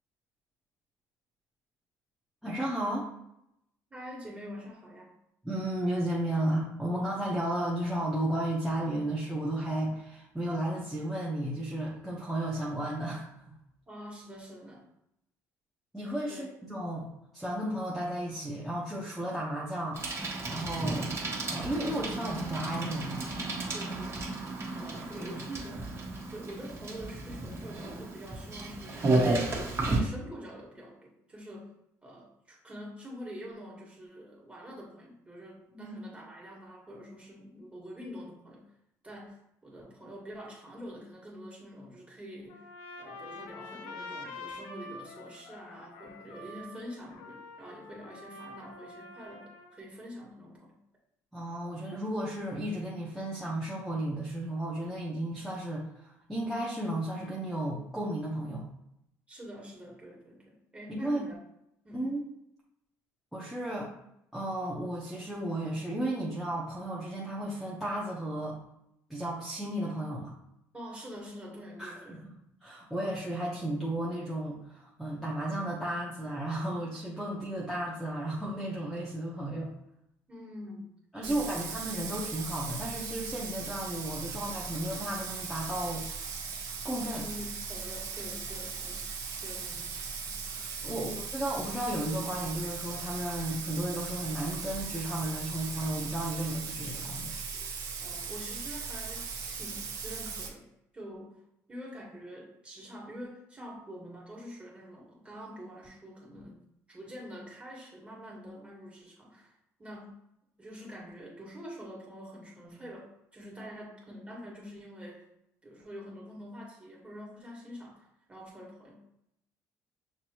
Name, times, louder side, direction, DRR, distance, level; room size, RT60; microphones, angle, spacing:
voice 1, 2.4-3.1 5.4-13.5 15.9-17.1 17.3-20.0 20.5-21.1 21.5-23.2 25.1-25.4 35.7-36.0 51.3-58.7 60.9-61.2 61.9-62.2 63.3-63.9 64.3-68.6 69.1-70.3 71.8-72.3 72.6-79.7 81.1-86.1 86.8-87.2 90.8-97.3, right 1 dB, ahead, -5 dB, 1.0 m, -33 dB
voice 2, 3.9-5.1 13.9-14.9 16.3-16.5 23.7-24.2 24.7-26.0 26.3-31.7 32.0-38.6 39.0-42.6 43.0-50.7 59.3-61.4 61.8-62.1 70.7-72.2 80.3-81.6 87.1-89.0 89.4-90.0 98.0-100.7 100.9-101.4 101.7-106.6 106.9-109.5 109.8-110.1 110.6-115.3 115.6-118.9, equal, 15° right, -3 dB, 1.7 m, -46 dB
Bicycle, 19.9-30.0, right 2 dB, 40° right, 1.5 m, -33 dB
Trumpet, 42.5-49.8, left 3 dB, 90° left, 0.6 m, -46 dB
Bathtub (filling or washing), 81.2-100.5, right 5 dB, 65° right, 1.0 m, -38 dB
6.0 x 2.8 x 3.0 m, 0.80 s
cardioid pair, 95°, 7 cm